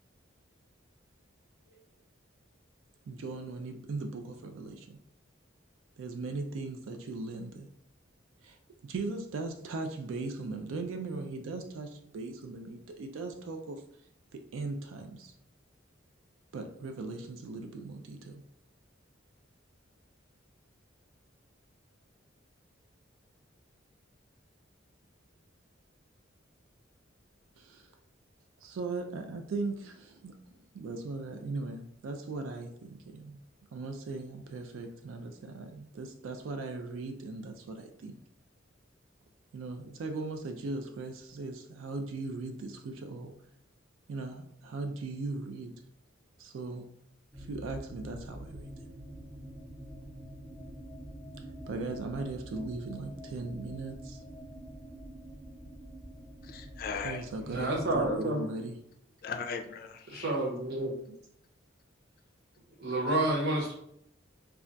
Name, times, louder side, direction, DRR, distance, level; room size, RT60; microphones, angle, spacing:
voice 1, 3.1-5.0 6.0-7.7 8.4-8.6 8.8-13.8 14.3-15.3 16.5-18.4 27.6-27.9 28.6-33.4 33.7-38.2 39.5-43.3 44.1-45.8 46.4-46.9 47.4-48.7 51.4-54.2 57.0-58.8, right 3 dB, 80° right, 6 dB, 0.4 m, -38 dB
sound 1, 47.3-58.1, right 1 dB, 10° right, 0.7 m, -46 dB
voice 2, 56.4-57.3 59.2-60.4, left 5 dB, 45° left, 6 dB, 0.3 m, -38 dB
voice 3, 57.4-58.4 60.1-60.9 62.8-63.7, right 1 dB, 55° right, -3 dB, 0.9 m, -29 dB
2.3 x 2.2 x 3.8 m, 0.72 s
head